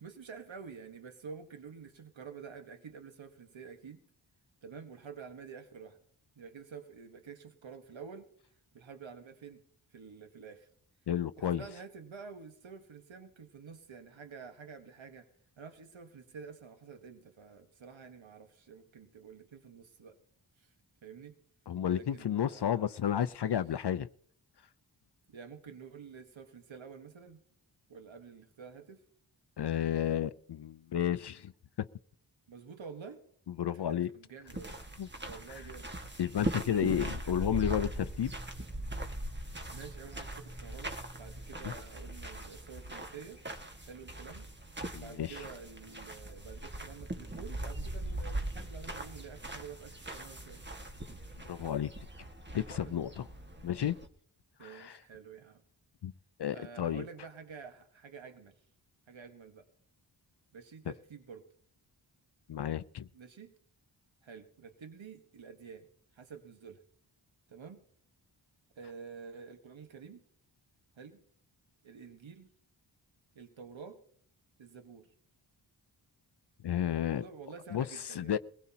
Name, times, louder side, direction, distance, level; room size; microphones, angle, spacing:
voice 1, 0.0-4.0 4.6-6.0 6.4-8.3 8.7-9.6 9.9-10.7 11.4-15.3 15.6-20.2 20.6-20.7 21.0-21.3 21.9-23.0 25.3-27.4 27.9-29.0 32.5-33.2 33.7-34.8 35.2-35.9 36.7-37.5 39.6-43.4 43.8-44.5 45.0-50.6 52.7-53.0 54.6-55.6 56.5-58.6 59.1-59.7 60.5-61.4 63.1-63.5 64.2-65.9 66.1-66.8 67.5-67.8 68.8-70.2 70.9-71.2 71.8-72.5 73.3-74.0 74.6-75.1 77.1-78.4, right 6 dB, 70° right, 1.4 m, -49 dB
voice 2, 11.1-11.6 21.7-24.1 29.6-31.5 31.8-31.9 33.6-34.1 35.0-35.1 36.2-38.3 44.9-45.4 51.5-51.9 52.5-53.3 53.6-54.0 54.6-55.0 56.0-56.1 56.4-57.0 62.5-63.1 76.6-77.3 77.7-78.4, left 9 dB, 60° left, 0.6 m, -32 dB
sound 1, 34.5-54.1, right 1 dB, 20° right, 1.7 m, -41 dB
22.0 x 16.5 x 2.8 m
cardioid pair, 40°, 48 cm